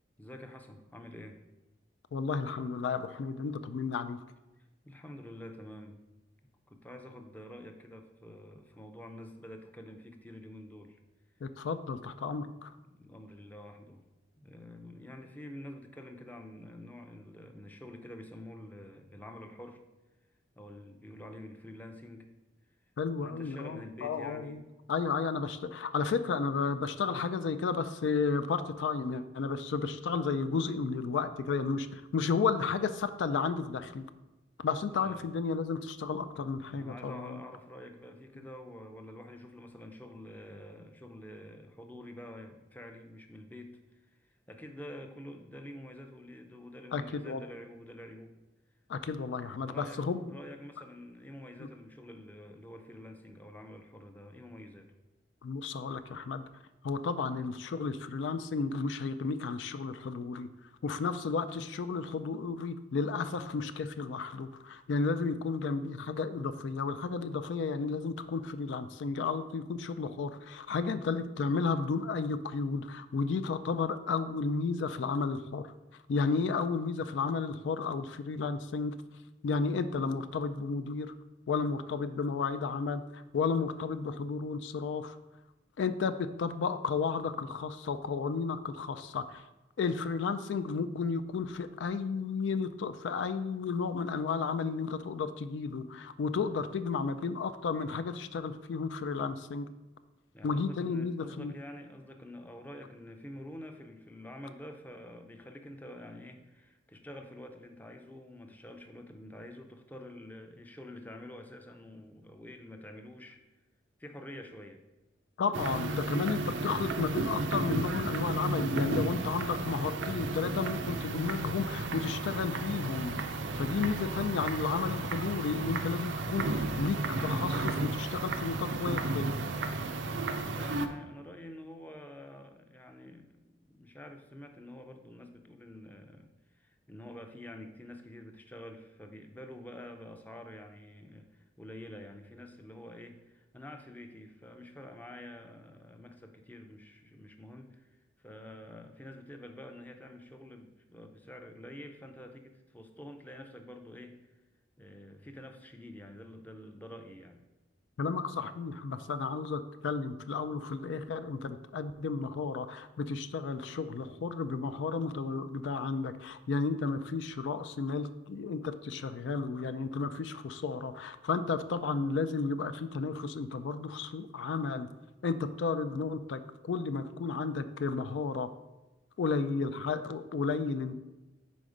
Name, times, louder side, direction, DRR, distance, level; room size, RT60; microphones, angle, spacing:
voice 1, 0.2-1.4 4.6-6.0 6.7-11.0 12.8-14.0 14.4-19.8 20.6-22.3 23.2-24.6 34.9-35.3 36.3-44.1 44.5-48.3 49.7-50.0 50.3-54.9 100.3-113.4 114.0-114.8 130.2-136.3 136.6-154.3 154.8-157.4, left 1 dB, 10° left, 5 dB, 0.5 m, -48 dB
voice 2, 2.1-4.2 11.4-12.7 23.0-24.6 24.9-34.0 34.6-37.4 46.9-47.4 48.9-50.3 51.6-51.7 55.4-56.4 56.8-60.5 60.8-75.7 76.1-79.0 79.4-81.1 81.5-85.2 85.8-89.4 89.8-99.7 100.4-101.5 115.4-123.2 123.5-129.4 158.0-174.9 175.2-178.5 179.2-180.9, left 5 dB, 80° left, 11 dB, 0.3 m, -33 dB
sound 1, 115.5-130.9, right 2 dB, 80° right, 0.5 m, -33 dB
5.2 x 4.2 x 4.9 m, 1.0 s
head